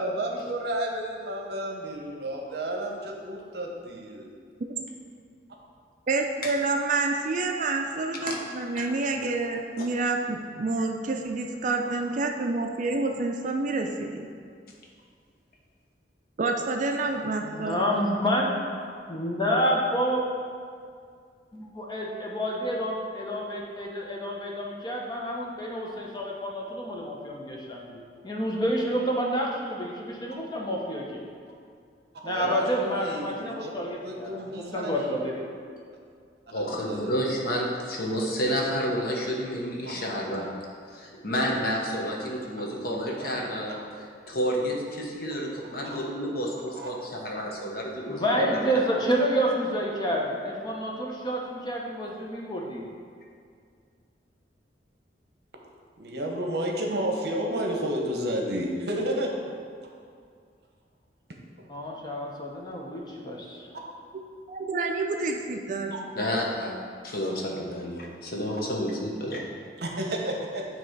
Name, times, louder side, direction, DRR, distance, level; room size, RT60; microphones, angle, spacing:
voice 1, 0.0-4.3 17.7-17.8 32.2-33.7 34.0-35.2 36.5-37.1 39.8-40.2 43.2-43.3 43.7-43.8 45.8-46.0 46.7-46.9 56.0-59.3 65.9-66.3 69.8-70.6, right 1 dB, 65° right, 0 dB, 0.9 m, -31 dB
voice 2, 6.1-14.3 16.4-17.8 64.5-65.9, right 3 dB, 45° right, 3 dB, 0.4 m, -28 dB
voice 3, 17.4-18.5 19.1-20.2 21.5-31.2 32.2-35.4 48.1-52.9 61.7-63.7, equal, 25° left, -2 dB, 0.9 m, -29 dB
voice 4, 36.5-40.5 40.9-48.9 66.2-66.8 67.0-69.4, equal, 55° left, -1 dB, 0.9 m, -30 dB
8.9 x 3.1 x 4.5 m, 2.2 s
head